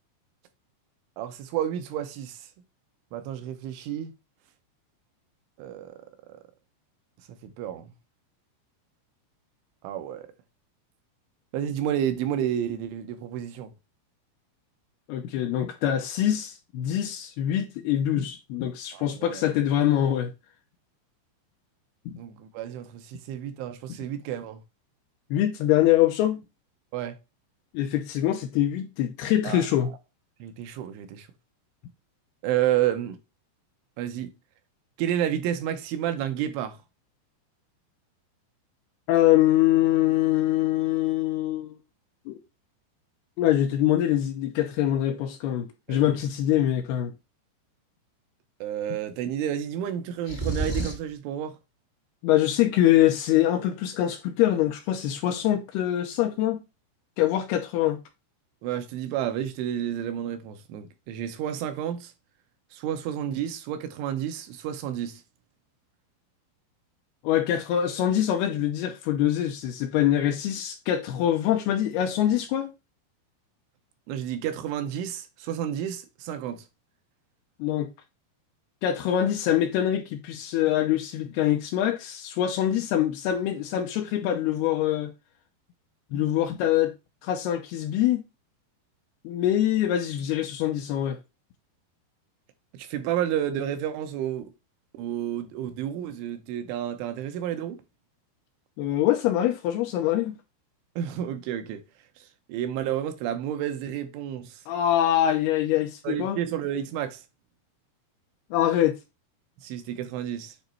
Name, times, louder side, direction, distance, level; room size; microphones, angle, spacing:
voice 1, 1.2-2.5 3.1-4.1 5.6-5.9 7.4-7.9 9.8-10.3 11.5-13.7 18.9-19.4 22.2-24.6 26.9-27.2 29.4-29.6 30.4-31.3 32.4-33.2 34.0-34.3 35.0-36.8 45.9-46.2 48.6-51.6 58.6-62.1 62.7-65.2 74.1-76.6 92.7-94.5 95.0-97.8 101.0-101.8 102.2-104.6 106.0-107.2 109.6-110.5, right 10 dB, 90° right, 3.4 m, -30 dB
voice 2, 15.1-20.3 22.1-22.2 25.3-26.4 27.7-29.9 39.1-41.8 42.3-42.4 43.4-47.1 52.2-56.6 57.2-58.0 67.2-72.7 77.6-77.9 78.8-85.1 86.1-86.9 87.2-88.2 89.2-91.2 98.8-100.4 104.7-106.4 108.5-109.0, left 12 dB, 80° left, 2.4 m, -24 dB
sound 1, 50.2-51.1, right 3 dB, 20° left, 1.3 m, -29 dB
9.2 x 3.1 x 4.3 m
omnidirectional pair, 5.3 m